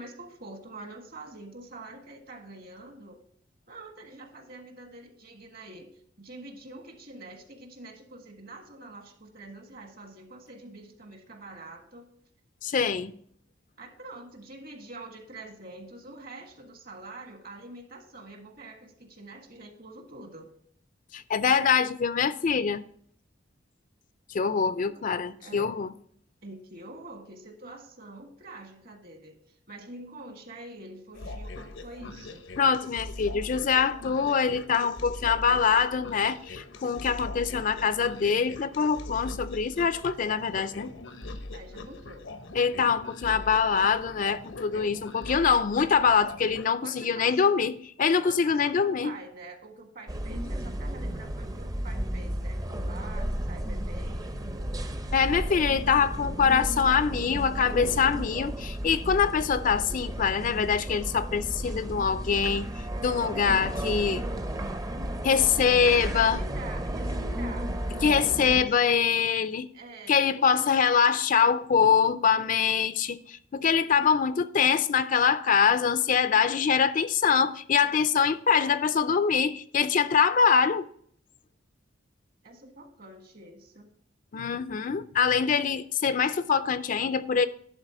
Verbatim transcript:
mais conforto, morando sozinho, com o salário que ele está ganhando, pronto, ele já fazia a vida dele digna aí. Dividir um kitnet, tem kitnet, inclusive, na Zona Norte por trezentos reais sozinho, quando você divide também fica barato. Sei. Aí pronto, dividir onde trezentos, o resto do salário, alimentação. E é bom pegar com esse kitnet que já é incluso tudo. É verdade, viu, minha filha? Que horror, viu, Clara? Que horror. E que horror, que situação trágica dele. Mas me conte aí, ele fugiu, como foi isso? Pronto, minha filha. O José Arthur, ele tá um pouquinho abalado, né? Com o que aconteceu na casa dele. Depois eu conto sobre isso. Eu já te contei, na verdade, né? Ele tá um pouquinho abalado, né? Com tudo isso. Um pouquinho não, muito abalado, porque ele não conseguiu nem dormir. Ele não conseguiu nem dormir. O pai, né? O que o pai fez, né? Só pra relembrar foi o que o pai fez, né? Roubar, sai beber. É, minha filha, ele tava com o coração a mil, a cabeça a mil. E quando a pessoa tá assim, Clara, não é verdade que ele só precisa de um alguém, de um lugar que receba, que receba ele, que ele possa relaxar o corpo, a mente, porque ele estava muito tenso naquela casa. A ansiedade gera tensão, e a tensão impede da pessoa dormir, e ele tinha trabalho. É sufocante isso. Uhum. Além dele ser mais sufocante ainda, por ele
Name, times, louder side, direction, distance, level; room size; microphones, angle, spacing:
voice 1, 0.0-3.2 3.7-12.1 13.8-20.5 24.9-25.0 25.4-25.7 26.4-32.5 41.5-42.3 46.8-47.5 48.2-54.7 65.8-67.7 67.9-69.0 69.7-70.8 71.8-72.5 82.4-83.9, right 2 dB, 50° right, 1.5 m, -46 dB
voice 2, 12.6-13.1 21.1-22.8 24.3-25.9 32.6-40.9 42.6-49.2 55.1-62.7 63.0-64.2 65.2-66.4 68.0-69.7 70.1-80.9 84.3-87.5, left 6 dB, 45° left, 0.4 m, -24 dB
sound 1, 31.1-46.7, left 2 dB, 90° left, 0.9 m, -41 dB
sound 2, 50.1-68.6, right 1 dB, 20° right, 0.6 m, -33 dB
11.0 x 4.1 x 5.9 m
head